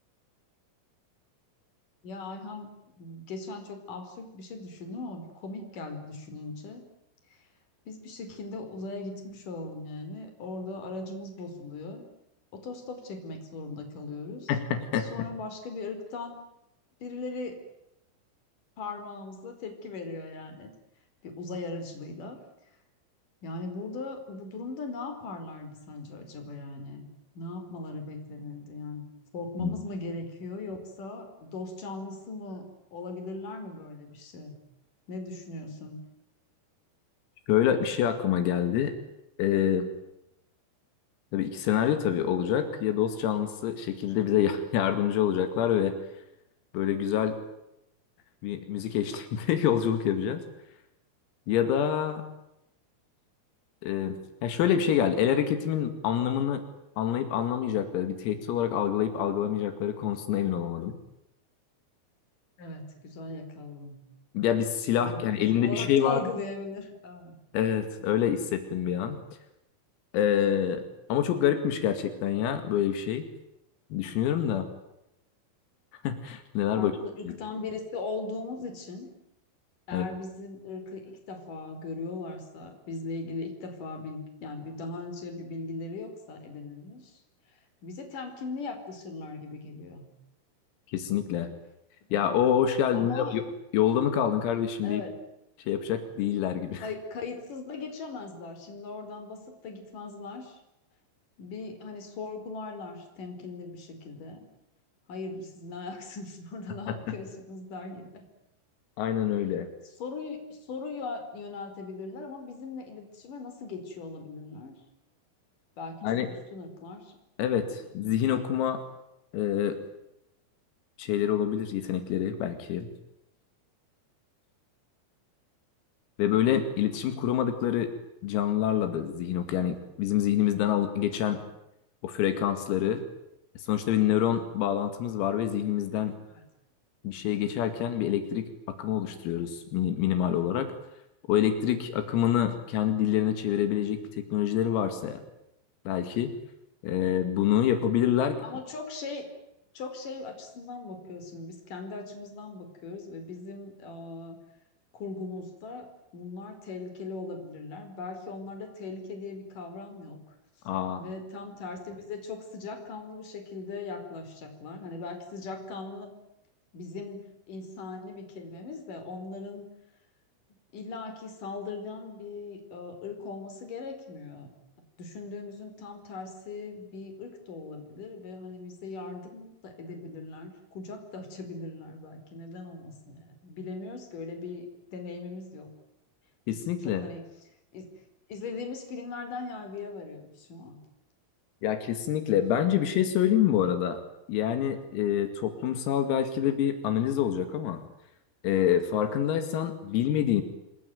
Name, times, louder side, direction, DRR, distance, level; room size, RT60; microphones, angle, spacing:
voice 1, 2.0-6.9 7.9-12.1 12.5-14.5 14.9-16.4 17.0-17.6 18.8-20.7 21.2-22.4 23.4-27.0 27.3-29.1 29.3-34.6 35.1-36.0 62.6-64.0 65.0-65.2 65.5-67.4 76.7-79.1 79.9-87.2 87.8-90.1 92.1-92.2 92.9-93.4 94.8-95.1 96.8-100.6 101.4-104.5 105.1-108.2 110.0-114.8 115.8-116.2 116.5-117.2 117.8-118.1 126.9-127.2 136.3-136.4 148.4-149.3 149.7-154.4 154.9-160.4 161.0-166.1 166.7-169.7 170.7-174.5 175.0-185.7 186.5-187.2 187.7-187.9 188.3-190.8, left 3 dB, 40° left, 6 dB, 6.0 m, -39 dB
voice 2, 14.5-15.1 29.6-29.8 37.5-38.9 39.4-39.9 41.3-46.0 46.7-47.4 48.4-50.4 51.5-52.2 53.8-56.6 57.0-60.9 64.3-66.2 67.5-69.2 70.1-70.8 71.1-73.3 73.9-74.7 76.0-76.9 77.3-77.4 79.9-80.1 90.9-91.5 92.1-93.4 93.7-95.0 95.7-96.9 109.0-109.7 116.0-116.3 117.4-118.8 119.3-119.8 121.0-122.9 126.2-127.9 128.2-131.4 132.0-133.0 133.6-136.2 137.0-140.7 141.3-145.2 145.9-146.3 146.8-148.4 160.7-161.0 186.5-187.0 191.6-194.0 194.3-197.8 198.4-200.4, left 10 dB, 85° left, 8 dB, 4.9 m, -26 dB
27.0 x 23.0 x 9.4 m, 0.84 s
omnidirectional pair, 6.0 m